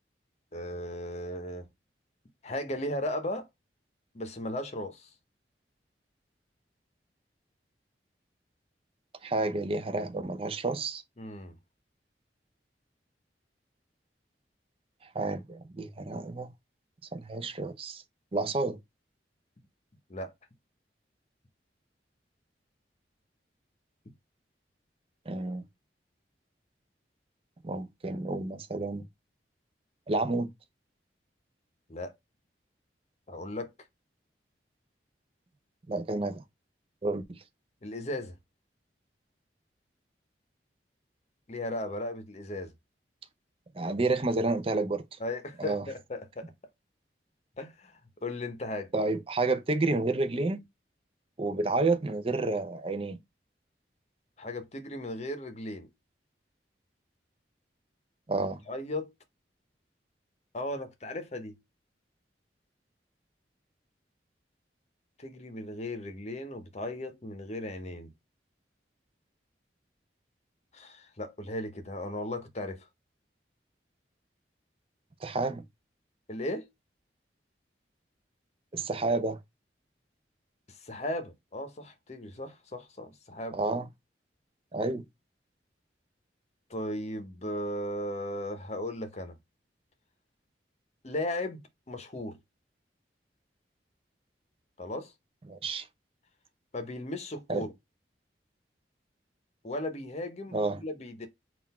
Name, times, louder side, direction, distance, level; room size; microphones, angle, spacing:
voice 1, 0.5-1.7 2.4-3.5 4.1-5.1 11.2-11.6 20.1-20.3 31.9-32.1 33.3-33.7 37.8-38.4 41.5-42.7 45.2-46.5 47.6-48.9 54.4-55.9 58.3-59.1 60.5-61.6 65.2-68.1 70.7-72.9 76.3-76.7 80.7-83.6 86.7-89.4 91.0-92.4 94.8-95.1 96.7-97.7 99.6-101.3, left 1 dB, 40° left, 0.8 m, -36 dB
voice 2, 9.2-11.0 15.1-16.5 17.1-18.0 18.3-18.8 25.3-25.7 27.6-29.1 30.1-30.5 35.9-36.4 37.0-37.4 43.7-45.1 45.6-45.8 48.9-50.6 51.4-53.2 58.3-58.6 75.2-75.6 78.7-79.4 83.5-83.9 84.7-85.0 95.5-95.9 97.5-97.7 100.5-100.8, right 3 dB, 30° right, 0.5 m, -30 dB
3.9 x 2.5 x 4.1 m
head